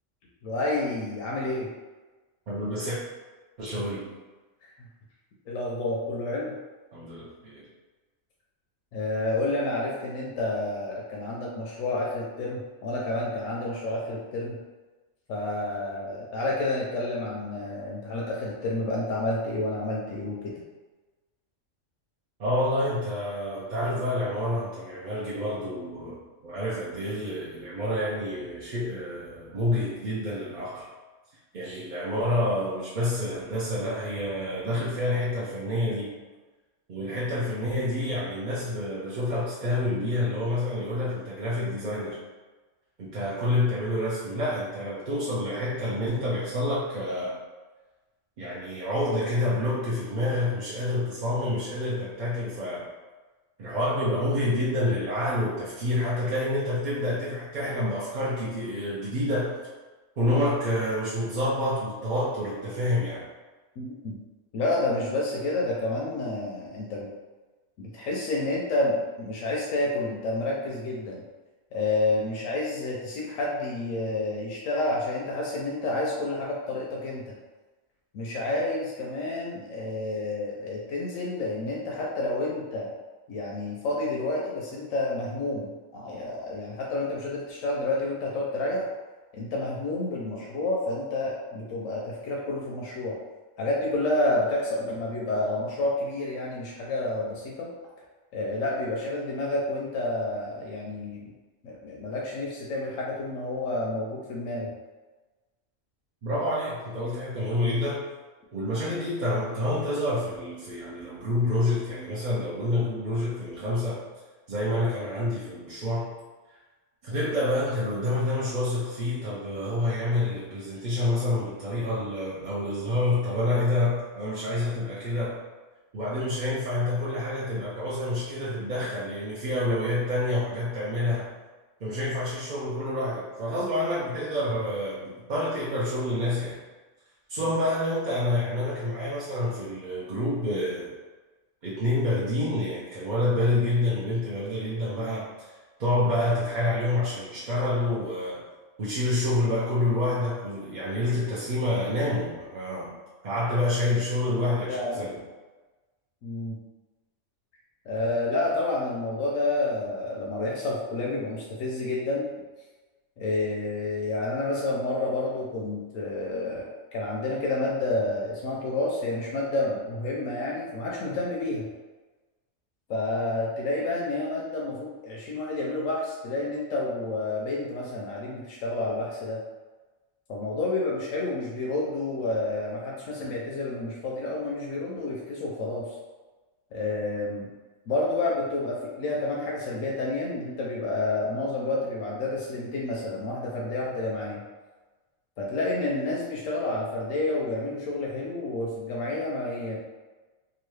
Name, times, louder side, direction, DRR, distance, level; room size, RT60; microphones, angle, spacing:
voice 1, 0.4-1.7 4.8-4.9 5.5-6.5 8.9-14.6 15.3-20.5 63.8-64.2 64.5-67.1 67.8-71.2 71.7-77.3 78.1-82.9 83.3-88.9 89.3-93.2 93.6-97.7 98.3-101.3 101.6-104.7 154.6-155.0 156.2-156.6 157.9-162.3 163.2-171.7 172.9-179.4 180.3-186.0 186.7-187.5 187.9-194.4 195.4-199.8, left 2 dB, 90° left, -3 dB, 1.0 m, -29 dB
voice 2, 2.5-3.0 3.6-4.1 6.9-7.7 22.4-26.2 26.4-30.9 31.5-36.1 36.9-42.2 43.0-47.4 48.4-52.9 53.6-59.6 60.2-63.3 106.2-108.1 108.5-114.0 114.5-116.2 117.0-125.4 125.9-131.3 131.8-136.6 137.3-140.9 141.6-145.5 145.8-148.5 148.8-152.9 153.2-155.2, left 1 dB, 55° right, -8 dB, 0.5 m, -28 dB
2.9 x 2.3 x 3.1 m, 1.2 s
omnidirectional pair, 1.3 m